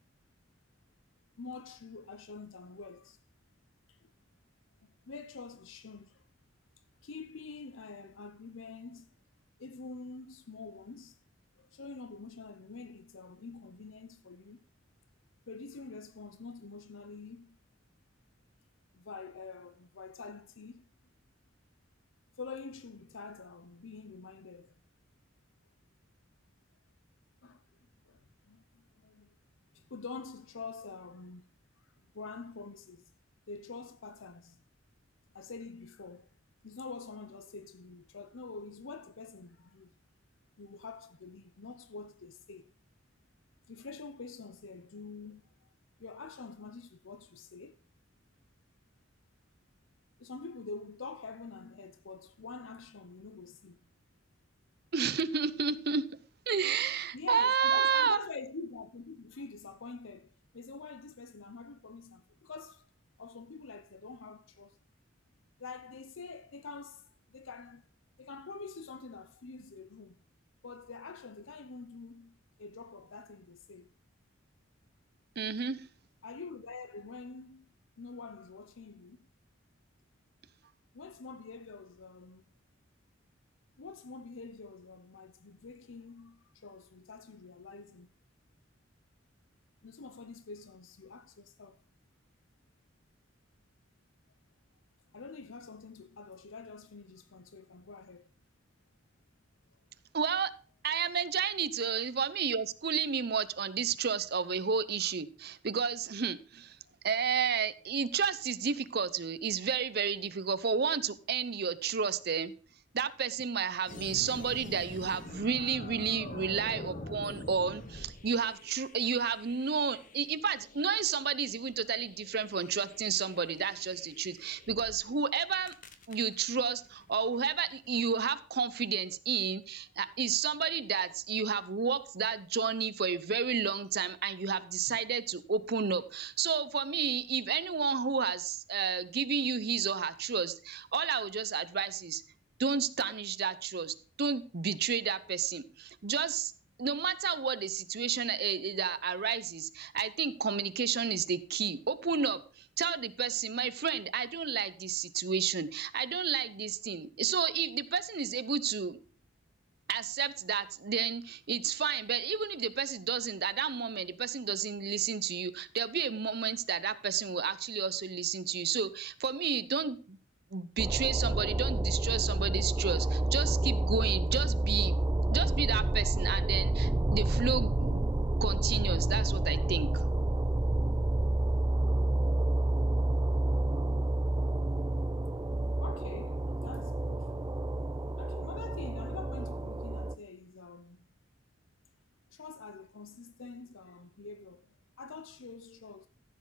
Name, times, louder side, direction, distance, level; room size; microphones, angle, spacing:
voice 1, 1.4-3.2 3.9-4.1 4.8-6.2 7.0-9.1 9.6-11.2 11.6-14.6 15.5-17.6 18.9-20.9 22.4-24.7 27.4-27.6 28.1-28.6 29.0-29.3 29.7-31.4 32.1-33.0 33.5-34.6 35.3-36.3 36.6-39.9 40.6-42.7 43.7-45.7 46.0-47.8 50.2-53.8 57.1-62.9 63.2-64.8 65.6-67.8 68.2-70.2 70.6-73.9 76.2-77.7 78.0-79.2 80.9-82.4 83.8-88.1 89.8-91.8 95.1-98.3 185.8-187.7 188.2-191.0 192.3-196.1, left 4 dB, 90° left, 0.7 m, -46 dB
voice 2, 54.9-56.1 56.5-58.2 75.4-75.8 100.1-100.5 100.8-106.8 107.0-112.5 112.9-125.7 126.1-142.2 142.6-146.5 146.8-159.0 159.9-170.2 170.5-174.9 175.3-178.0 178.4-180.1, right 6 dB, 55° right, 0.7 m, -31 dB
sound 1, 113.9-125.0 125.4-128.3, left 1 dB, 40° left, 1.3 m, -46 dB
sound 2, 170.8-190.2, right 1 dB, 20° right, 0.4 m, -29 dB
14.5 x 7.4 x 3.9 m
head